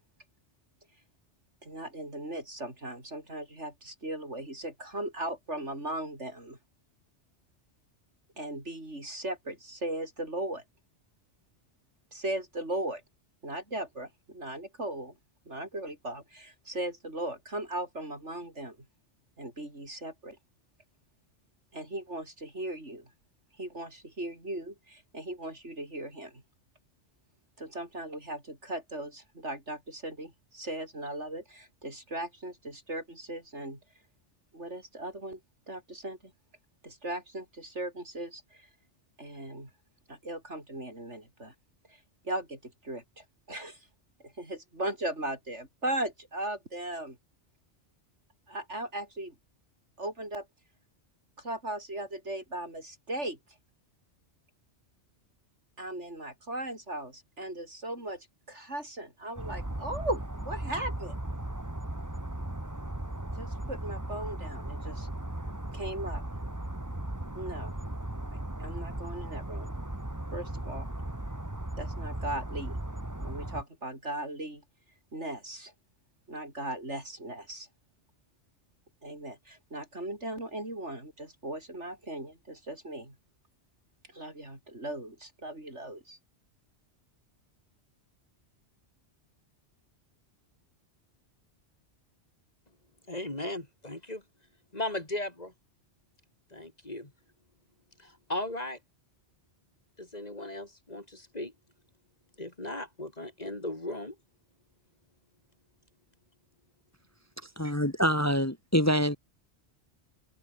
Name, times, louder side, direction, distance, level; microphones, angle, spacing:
voice 1, 1.6-6.6 8.4-10.6 12.1-13.0 13.4-15.2 15.5-18.8 19.4-20.4 21.7-23.1 23.6-26.4 27.6-33.8 34.5-35.4 35.7-36.3 36.8-38.7 39.2-39.7 40.1-41.5 41.9-43.9 44.2-47.2 48.5-49.3 50.0-50.5 51.4-53.4 55.8-61.2 63.3-65.1 65.7-66.2 67.3-67.8 68.3-69.7 70.3-70.9 71.8-72.8 73.2-74.6 75.1-75.7 76.3-77.7 79.0-83.2 84.1-86.2, right 1 dB, 80° right, 8.3 m, -38 dB
XY City hum Night River ambience, 59.4-73.6, right 1 dB, 15° right, 2.1 m, -37 dB
voice 2, 93.1-94.2 94.7-95.5 96.5-97.1 98.0-98.8 100.0-101.5 102.4-104.2, left 1 dB, 35° left, 3.2 m, -37 dB
voice 3, 107.6-109.2, equal, 15° left, 1.7 m, -25 dB
omnidirectional pair, 1.2 m